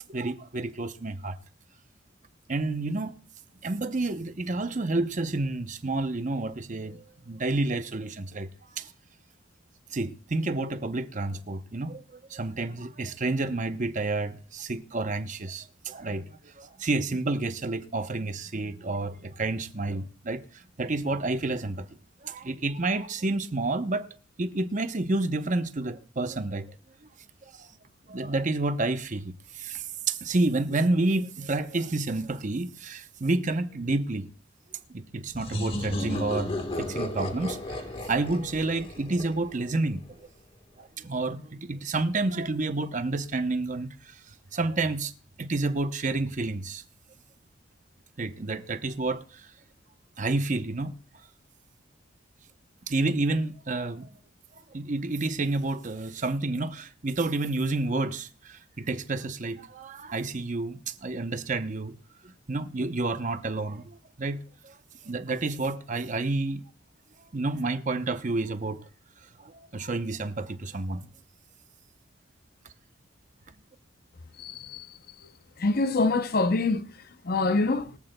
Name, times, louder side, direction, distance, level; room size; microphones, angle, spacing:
voice 1, 0.1-1.4 2.5-3.1 3.6-8.9 9.9-21.9 22.2-24.1 24.4-26.7 27.5-27.7 28.1-34.3 34.9-36.5 36.8-40.0 40.8-44.2 44.5-45.1 45.4-46.8 48.2-49.5 50.2-51.0 52.9-54.1 54.7-62.0 62.2-64.8 65.0-66.6 67.3-68.8 69.4-71.1, right 2 dB, 40° right, 0.8 m, -30 dB
sound 1, 35.3-39.9, left 1 dB, 30° left, 1.4 m, -34 dB
voice 2, 74.4-74.9 75.6-76.9 77.2-78.0, left 3 dB, 50° left, 0.7 m, -25 dB
22.5 x 14.5 x 2.2 m
head